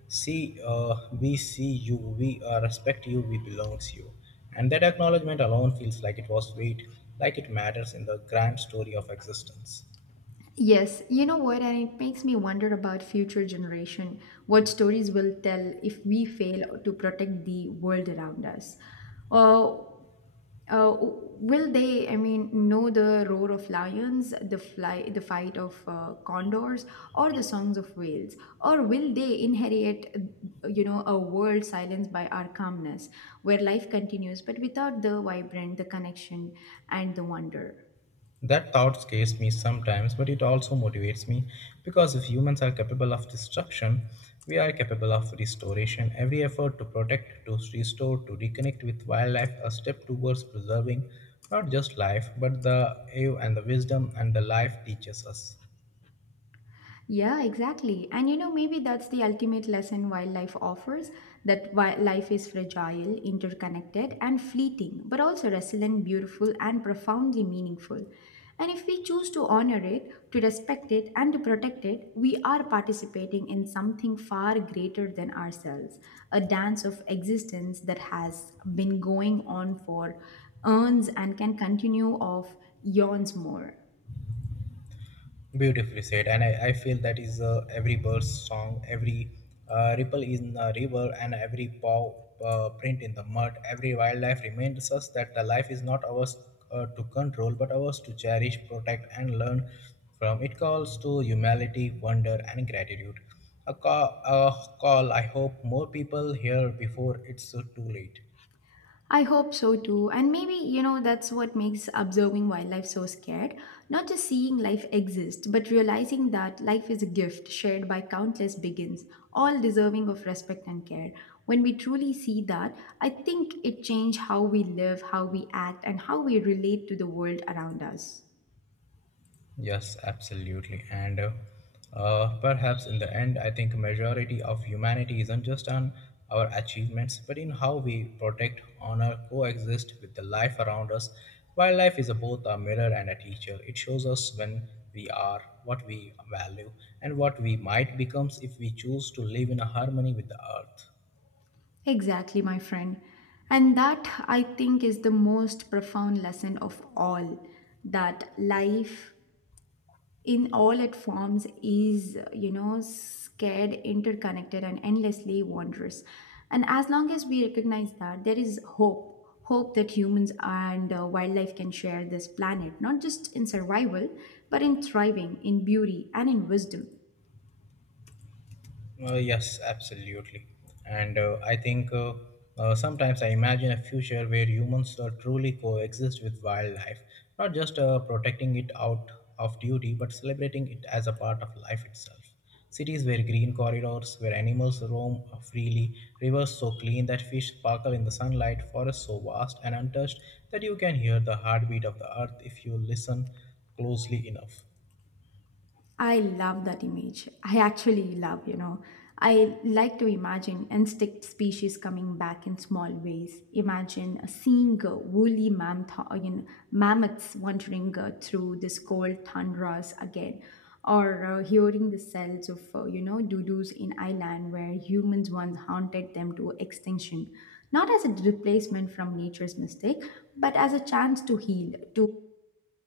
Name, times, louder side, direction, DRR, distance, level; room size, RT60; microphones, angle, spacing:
voice 1, 0.1-4.1 4.5-6.8 7.2-9.8 38.4-51.0 51.5-55.5 84.1-84.8 85.5-89.3 89.7-92.1 92.4-96.3 96.7-96.9 97.1-99.9 100.2-103.1 103.7-108.1 129.6-131.4 131.9-135.9 136.3-138.5 138.8-144.6 144.9-146.7 147.0-150.6 179.0-180.4 180.8-182.2 182.6-192.0 192.7-195.2 195.5-203.3 203.8-204.4, left 3 dB, 30° left, 8 dB, 0.9 m, -28 dB
voice 2, 10.6-19.0 19.3-19.8 20.7-37.7 56.8-68.1 68.6-70.0 70.3-78.3 78.6-82.5 82.8-83.7 109.1-119.0 119.3-128.2 151.9-153.0 153.5-157.4 157.8-159.1 160.2-169.0 169.4-176.9 206.0-220.6 220.8-232.1, left 4 dB, 90° left, 6 dB, 1.0 m, -27 dB
23.0 x 13.0 x 9.5 m, 1.0 s
head